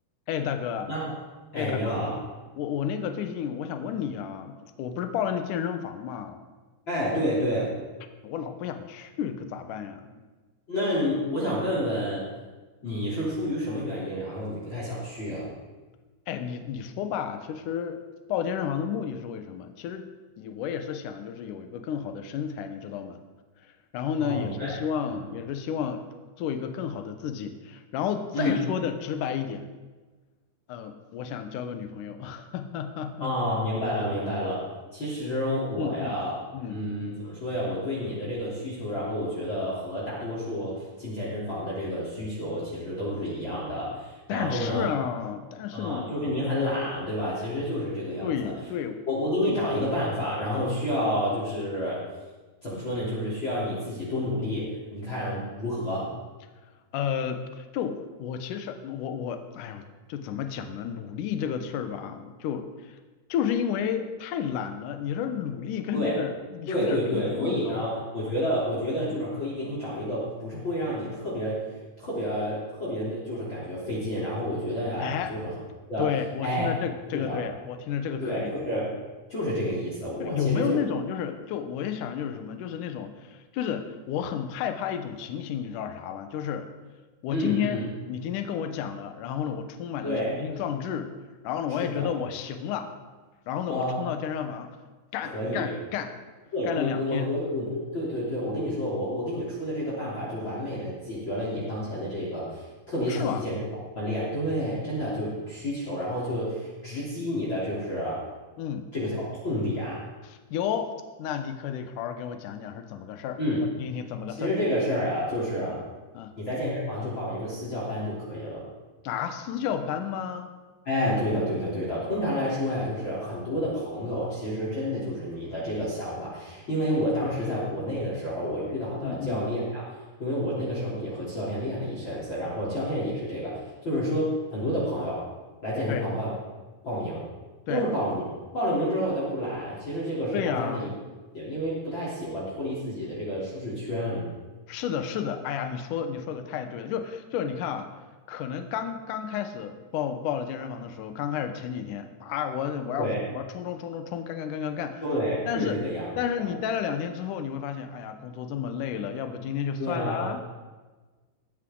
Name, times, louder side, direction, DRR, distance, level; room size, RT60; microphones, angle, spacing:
voice 1, 0.3-0.9 1.5-2.0 2.6-6.4 8.2-10.2 16.3-18.0 18.3-20.0 20.4-23.2 23.9-26.0 26.4-29.7 30.7-33.3 35.8-36.2 36.5-36.8 44.3-46.5 48.2-49.0 49.4-49.6 56.9-63.0 63.3-67.8 69.0-69.2 75.0-75.4 76.0-78.5 80.2-86.7 87.2-91.1 91.4-92.9 93.5-94.7 95.1-96.1 96.7-97.3 103.0-103.5 108.6-108.9 110.2-110.9 111.2-113.4 113.8-114.5 115.6-115.8 116.1-116.3 119.0-120.5 129.0-129.4 135.9-136.1 137.7-137.9 140.3-140.9 144.7-147.9 148.3-155.0 155.5-155.8 156.2-160.4, left 8 dB, 85° left, 7 dB, 1.8 m, -32 dB
voice 2, 1.5-2.1 6.9-7.7 10.7-12.2 12.8-15.5 24.2-24.7 25.0-25.2 28.3-28.6 33.2-34.6 34.9-36.4 36.7-44.9 45.7-48.5 49.1-52.0 52.6-56.1 65.9-66.2 66.7-71.6 72.0-75.5 75.9-76.1 76.4-76.7 77.1-77.4 78.2-78.9 79.3-80.8 87.3-87.8 90.0-90.4 91.7-92.1 93.7-94.0 95.2-95.7 96.5-103.7 103.9-108.2 108.9-110.0 113.4-113.6 114.4-115.8 116.4-118.6 120.9-129.8 130.2-135.2 135.6-136.3 136.8-137.2 137.7-140.9 141.3-144.2 153.0-153.2 155.0-156.1 156.4-156.5 159.8-160.3, equal, 30° left, -7 dB, 3.6 m, -29 dB
18.5 x 14.0 x 3.9 m, 1.3 s
omnidirectional pair, 5.1 m